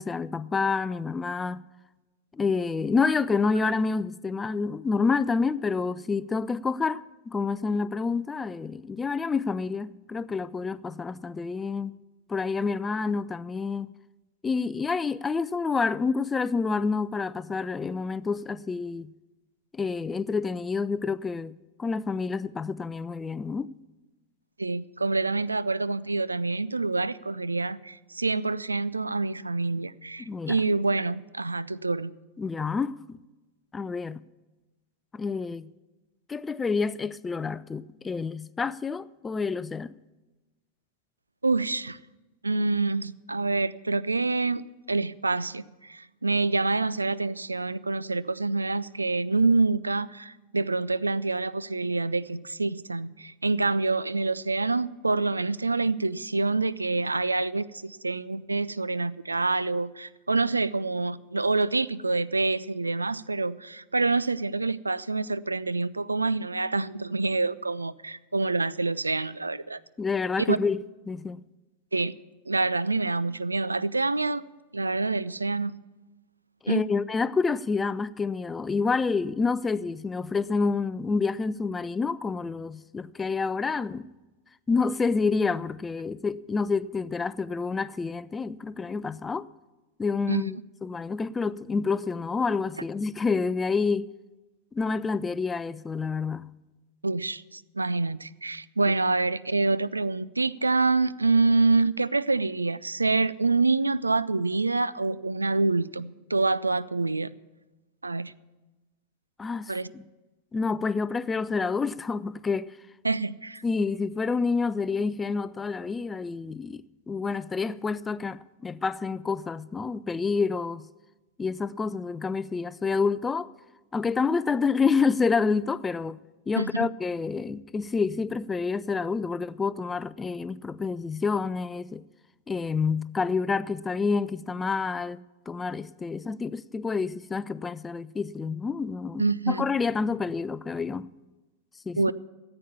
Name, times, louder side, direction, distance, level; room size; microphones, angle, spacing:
voice 1, 0.0-1.6 2.4-11.9 12.3-13.9 14.4-19.1 19.7-21.5 21.8-23.7 30.2-30.6 32.4-33.2 33.7-34.2 35.1-35.7 36.3-39.9 70.0-71.4 76.6-84.1 84.7-89.5 90.0-94.1 94.7-96.5 109.4-110.0 110.5-112.7 113.6-120.8 121.4-123.5 123.9-126.2 126.5-132.0 132.5-141.1 141.9-142.0, left 4 dB, 15° left, 0.4 m, -28 dB
voice 2, 24.6-32.1 41.4-42.0 42.4-44.6 44.9-69.8 70.4-70.6 71.9-72.1 72.5-74.4 74.7-75.7 76.7-76.8 90.3-90.5 97.0-107.3 108.0-108.3 109.7-109.9 113.0-113.6 126.6-126.9 139.2-139.7 142.0-142.1, right 3 dB, 80° right, 0.3 m, -26 dB
14.0 x 8.8 x 7.1 m
figure-of-eight pair, 90°, 0 cm